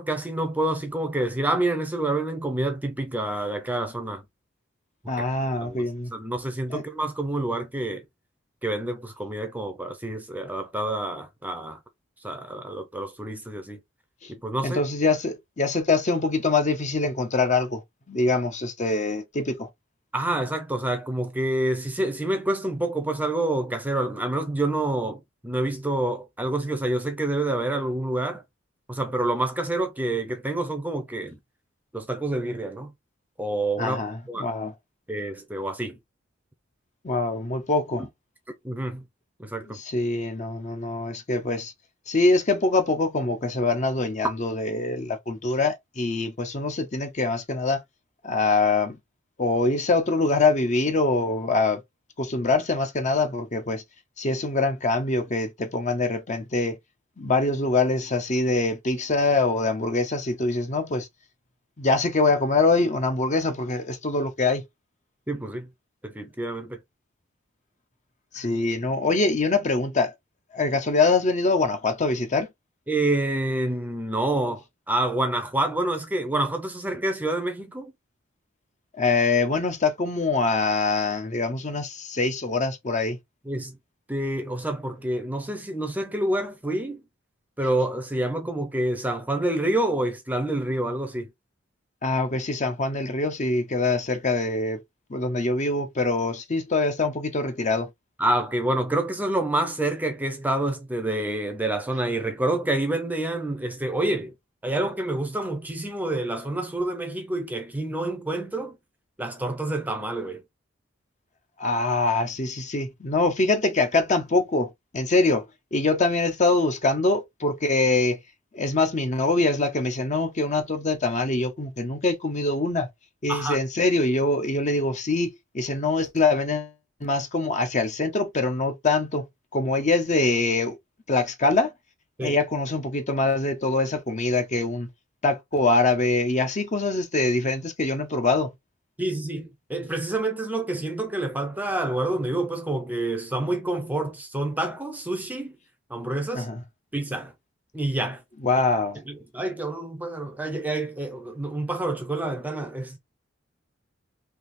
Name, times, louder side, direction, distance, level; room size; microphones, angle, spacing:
voice 1, 0.0-4.2 5.6-8.0 8.6-11.8 12.2-13.8 14.3-14.8 20.1-28.4 28.9-31.4 31.9-32.9 33.4-34.0 34.3-34.5 35.1-36.0 38.0-38.1 38.6-39.0 39.4-39.8 65.3-65.7 66.0-66.8 72.9-77.9 83.5-83.8 84.1-87.0 87.6-91.3 98.2-104.3 104.6-108.8 109.2-110.4 123.3-123.6 132.2-132.4 139.0-145.6 145.9-146.5 146.9-147.3 147.7-148.2 149.1-153.0, right 1 dB, 10° right, 0.6 m, -28 dB
voice 2, 5.1-6.1 6.7-6.8 14.6-17.8 18.1-19.7 33.8-34.7 37.0-38.1 39.7-41.7 42.1-47.8 48.2-49.0 49.4-51.8 52.2-53.8 54.2-56.8 57.2-61.1 61.8-64.6 68.3-70.1 70.5-72.5 79.0-83.2 92.0-94.8 95.1-97.9 111.6-115.4 115.7-118.2 118.5-122.9 123.2-126.7 127.0-129.2 129.5-130.7 131.1-131.7 132.2-134.9 135.2-138.5 146.3-146.6 148.4-149.0, left 3 dB, 40° left, 0.7 m, -24 dB
3.5 x 2.8 x 2.6 m
head